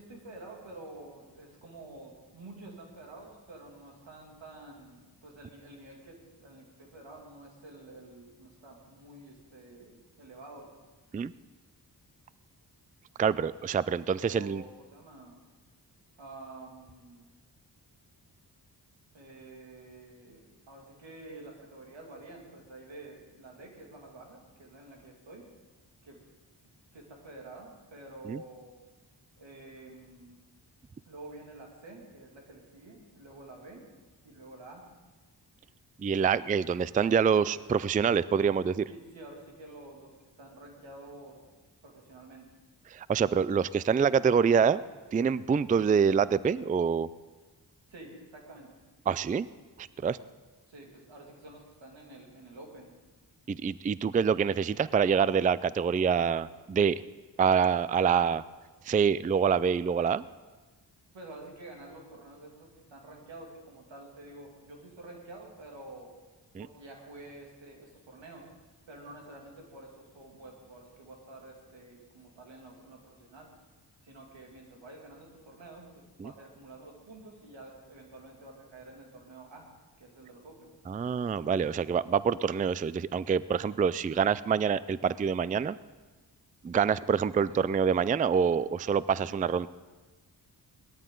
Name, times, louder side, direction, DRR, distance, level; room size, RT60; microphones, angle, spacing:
voice 1, 0.0-10.8 14.2-15.4 16.2-17.3 19.1-25.5 26.0-26.2 26.9-28.8 29.4-30.4 31.1-33.9 34.2-34.9 38.8-41.4 41.8-42.5 47.9-48.7 50.7-52.9 61.1-66.2 66.6-68.5 68.9-73.5 74.0-79.7 80.0-80.7 87.5-87.6 89.2-89.3, right 2 dB, 90° right, 0 dB, 2.7 m, -49 dB
voice 2, 13.2-14.6 28.2-28.4 36.0-38.9 42.9-44.8 45.1-47.1 49.1-49.5 49.8-50.2 53.5-57.0 57.4-58.4 58.9-60.2 66.5-66.7 76.2-76.3 80.9-85.8 86.6-89.7, right 6 dB, 20° right, 18 dB, 0.3 m, -26 dB
18.5 x 13.0 x 3.8 m, 1.3 s
cardioid pair, 50°, 43 cm